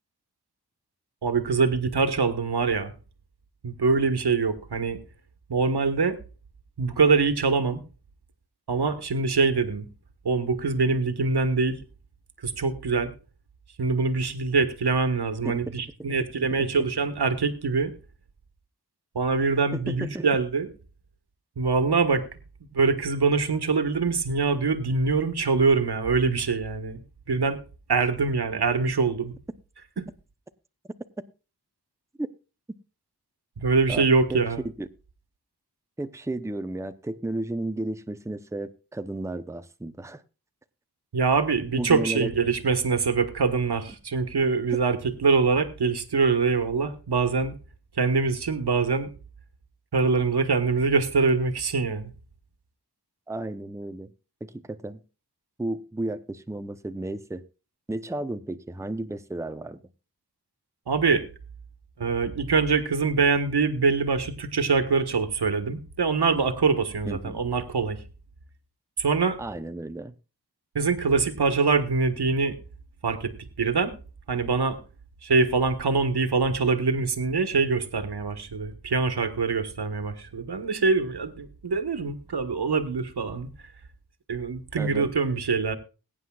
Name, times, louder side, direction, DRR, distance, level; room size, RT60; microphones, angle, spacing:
voice 1, 1.2-2.9 3.6-5.0 5.5-6.2 6.8-7.8 8.7-9.9 10.2-11.8 12.4-13.1 13.8-17.9 19.1-20.7 21.6-22.3 22.7-27.0 27.3-27.6 27.9-29.4 30.0-30.1 33.6-34.6 41.1-47.6 48.0-49.1 49.9-52.1 60.9-61.3 62.0-68.0 69.0-69.4 70.7-72.6 73.0-73.9 74.3-74.8 75.2-83.5 84.3-85.8, right 4 dB, 85° right, 9 dB, 1.4 m, -24 dB
voice 2, 15.4-15.8 16.6-16.7 19.7-20.3 32.2-32.3 33.9-34.0 34.3-34.4 34.8-34.9 36.0-40.2 41.8-42.3 53.3-54.1 54.4-55.0 55.6-57.4 57.9-59.8 67.1-67.4 69.4-70.1 84.8-85.1, right 2 dB, 10° right, 11 dB, 0.7 m, -33 dB
21.5 x 9.5 x 2.3 m, 0.32 s
wide cardioid pair, 70°, 38 cm